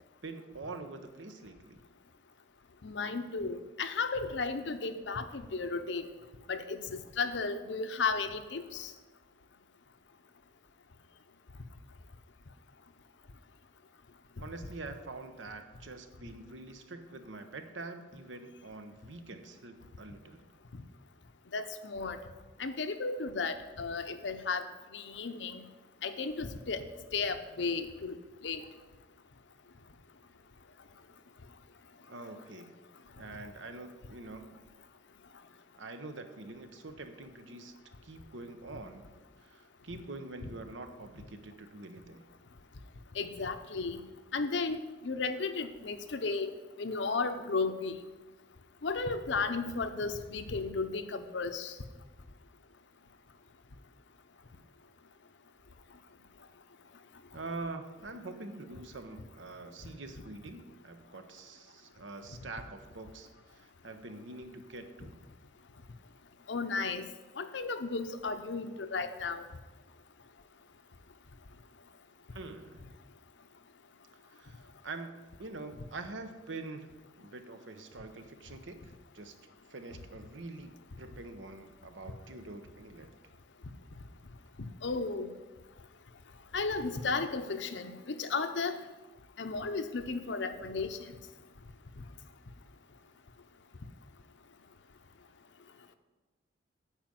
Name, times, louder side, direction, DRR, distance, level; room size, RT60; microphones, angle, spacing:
voice 1, 0.2-1.8 14.4-20.4 32.1-32.7 33.2-34.5 35.8-37.7 38.0-39.0 39.4-42.3 57.3-65.2 72.3-72.8 74.2-75.1 75.4-79.3 79.7-83.1, right 3 dB, 85° right, 7 dB, 1.0 m, -45 dB
voice 2, 2.8-6.1 6.5-8.9 21.5-22.2 22.6-24.7 24.9-25.6 26.0-26.8 27.1-28.6 43.2-44.0 44.3-46.5 46.8-48.0 48.8-51.7 66.5-67.0 67.4-69.4 84.8-85.3 86.5-88.8 89.4-91.0, left 4 dB, 75° left, 10 dB, 0.7 m, -34 dB
9.1 x 5.0 x 7.6 m, 1.2 s
head